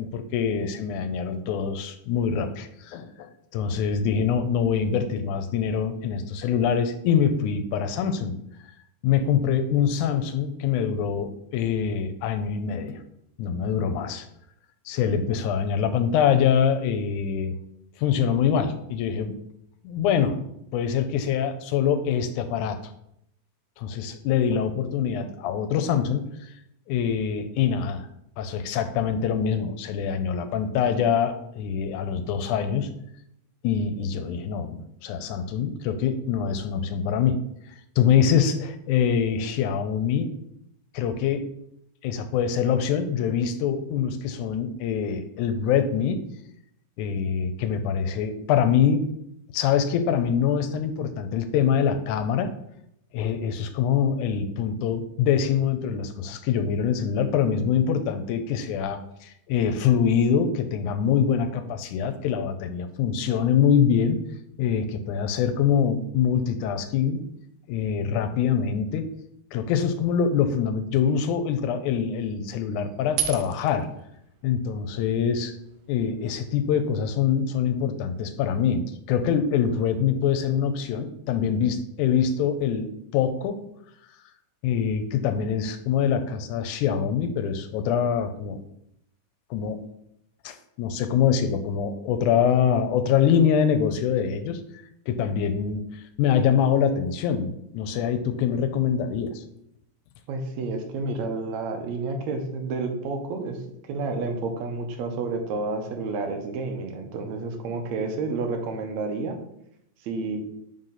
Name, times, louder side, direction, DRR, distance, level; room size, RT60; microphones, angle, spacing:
voice 1, 0.0-8.3 9.0-13.0 13.4-14.3 14.9-17.6 18.0-19.3 19.8-20.5 20.7-22.8 23.8-26.3 26.9-28.1 28.4-32.9 33.6-37.4 38.0-40.3 40.9-41.4 42.0-46.2 47.0-49.1 49.5-52.5 53.1-64.2 64.6-67.2 67.7-69.1 69.5-73.9 74.4-75.6 75.9-83.6 84.6-88.6 89.5-89.8 90.4-94.6 95.1-97.5 97.7-99.4, left 7 dB, 85° left, 9 dB, 2.0 m, -24 dB
sound 1, 72.9-78.1, right 9 dB, 90° right, 2.2 m, -38 dB
voice 2, 100.3-103.6 103.9-109.4 110.0-110.5, right 3 dB, 75° right, 4 dB, 2.0 m, -30 dB
5.1 x 3.9 x 5.7 m, 0.76 s
omnidirectional pair, 3.4 m